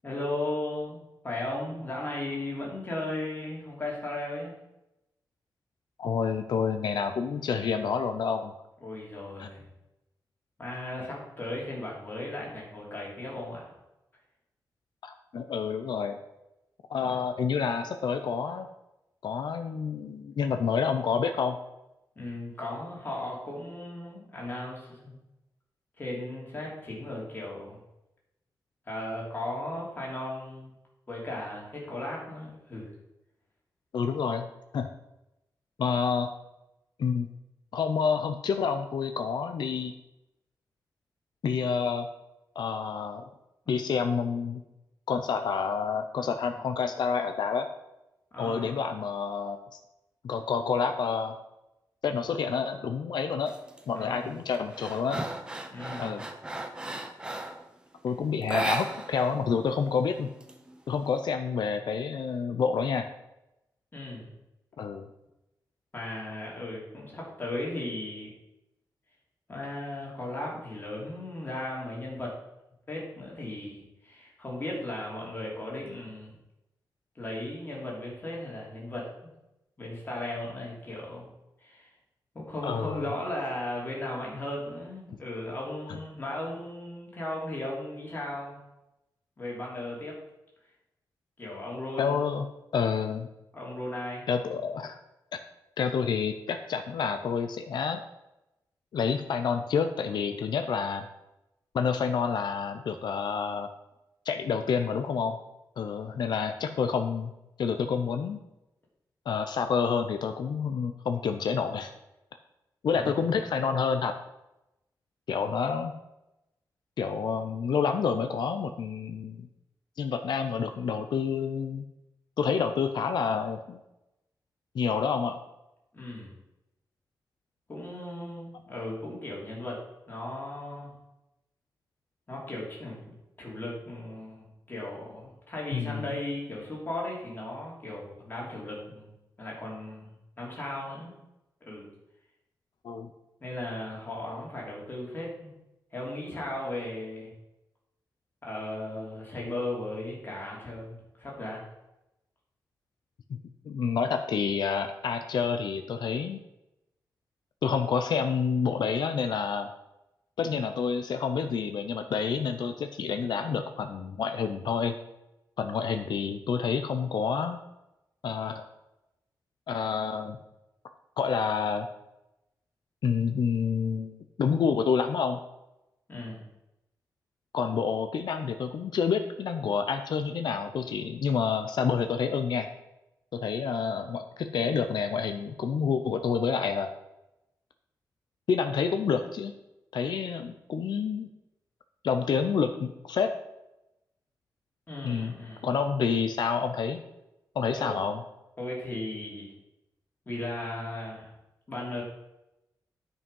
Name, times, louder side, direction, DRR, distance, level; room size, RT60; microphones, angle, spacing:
voice 1, 0.0-4.5 8.8-9.6 10.6-13.8 17.0-17.2 22.1-25.2 26.0-27.8 28.9-30.7 31.1-32.9 48.3-48.8 53.9-54.3 55.7-56.2 63.9-64.3 65.9-68.3 69.5-72.3 72.9-76.3 77.1-79.3 79.8-81.3 81.6-81.9 82.3-88.6 89.4-90.1 91.4-92.2 93.5-94.2 112.9-113.2 125.9-126.3 127.7-129.8 130.1-130.9 132.3-139.1 139.4-141.1 141.6-141.9 143.4-145.5 145.9-147.3 148.4-151.7 176.1-176.4 194.9-195.7 197.7-198.0 198.6-199.5 200.3-201.3 201.7-202.0, left 1 dB, 25° left, -4 dB, 3.0 m, -36 dB
voice 2, 6.0-8.5 9.4-9.5 15.0-16.2 16.9-18.7 19.2-21.6 33.9-34.5 34.7-34.9 35.8-36.3 37.0-37.3 37.7-39.9 41.4-42.1 42.6-43.2 43.7-44.6 45.1-47.7 48.4-49.8 50.2-51.4 52.0-53.5 53.9-55.2 56.0-56.3 58.0-60.3 60.9-63.1 64.8-65.1 82.6-83.0 92.0-92.4 92.7-93.3 94.3-95.0 95.3-95.4 95.8-98.0 98.9-101.1 101.7-103.7 104.3-105.4 105.8-107.3 107.6-108.4 109.3-111.9 112.8-114.2 115.3-115.9 117.0-119.5 120.0-121.8 122.4-123.8 124.7-125.4 135.7-136.1 142.8-143.1 153.3-153.4 153.7-156.4 157.6-159.7 160.4-165.0 165.6-167.6 168.2-168.6 169.7-170.4 171.2-171.9 173.0-175.4 177.5-182.7 183.3-186.9 188.5-189.5 189.9-191.3 192.0-193.3 195.0-195.3 195.6-197.0 197.6-198.2, left 6 dB, 85° left, 8 dB, 0.6 m, -28 dB
sound 1, 53.5-53.8 54.2-57.7 58.4-59.4 59.6-59.7 60.1-61.1, right 1 dB, 10° right, 0.7 m, -35 dB
9.9 x 5.6 x 5.4 m, 0.91 s
wide cardioid pair, 175°, 7 cm